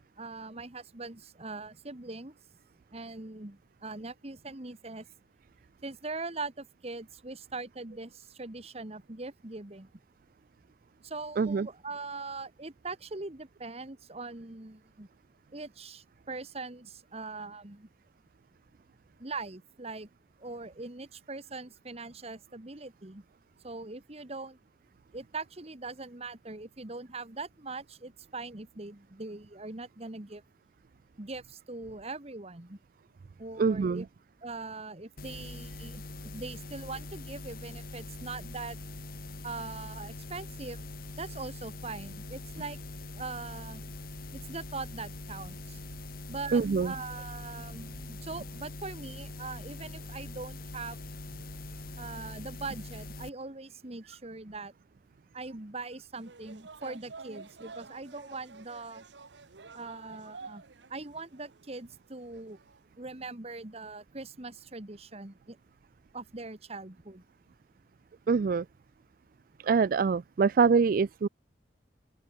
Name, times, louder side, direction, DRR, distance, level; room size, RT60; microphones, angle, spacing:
voice 1, 0.2-2.3 2.9-5.1 5.8-9.9 11.0-15.1 15.5-17.9 19.2-20.1 20.4-23.2 23.6-24.6 25.1-30.4 31.2-32.8 33.4-34.1 34.4-36.0 36.3-38.8 39.4-40.8 41.2-42.8 43.1-43.9 44.3-45.8 46.3-51.0 52.0-54.7 55.3-59.0 59.7-60.6 60.9-62.6 63.0-65.6 66.1-67.2, right 3 dB, 35° right, 1.6 m, -41 dB
voice 2, 11.4-11.7 33.6-34.0 46.5-46.9 68.3-68.6 69.6-71.3, right 5 dB, 50° right, 0.4 m, -24 dB
sound 1, 35.2-53.3, left 2 dB, 55° left, 2.8 m, -43 dB
sound 2, 56.2-60.9 61.2-61.9 62.3-62.8, right 4 dB, 80° right, 1.2 m, -49 dB
open air
head